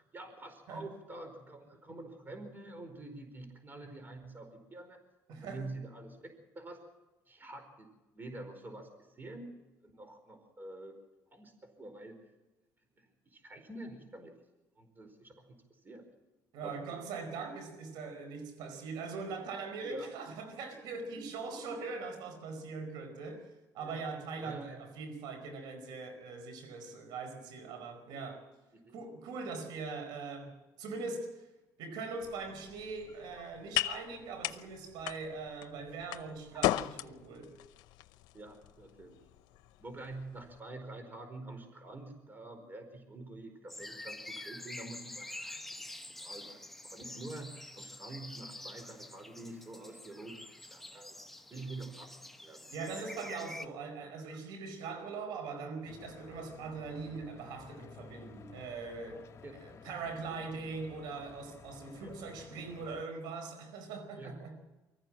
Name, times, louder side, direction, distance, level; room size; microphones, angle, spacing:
voice 1, 0.0-5.0 5.3-6.8 7.3-7.9 8.1-8.9 9.2-9.5 9.8-11.0 11.3-11.5 11.8-12.1 13.0-14.3 14.8-15.3 15.8-16.0 16.6-17.0 19.8-20.1 23.8-24.0 24.3-24.8 28.8-29.0 38.3-39.2 39.8-45.5 46.2-50.4 50.7-51.2 51.5-52.1 52.4-52.6 53.0-53.6 54.3-54.4 59.4-59.6 62.0-62.2 64.2-64.4, right 2 dB, 25° right, 4.7 m, -47 dB
voice 2, 5.3-5.6 16.5-23.5 23.7-28.4 28.9-31.5 31.8-37.5 52.7-59.2 59.6-64.6, right 4 dB, 80° right, 4.9 m, -41 dB
sound 1, 32.2-40.6, left 15 dB, 85° left, 0.7 m, -38 dB
sound 2, 43.7-53.6, left 1 dB, 5° left, 1.2 m, -47 dB
Stream / Boat Water vehicle, 55.8-63.0, left 6 dB, 45° left, 2.2 m, -54 dB
24.0 x 14.5 x 7.6 m
cardioid pair, 90°, 7 cm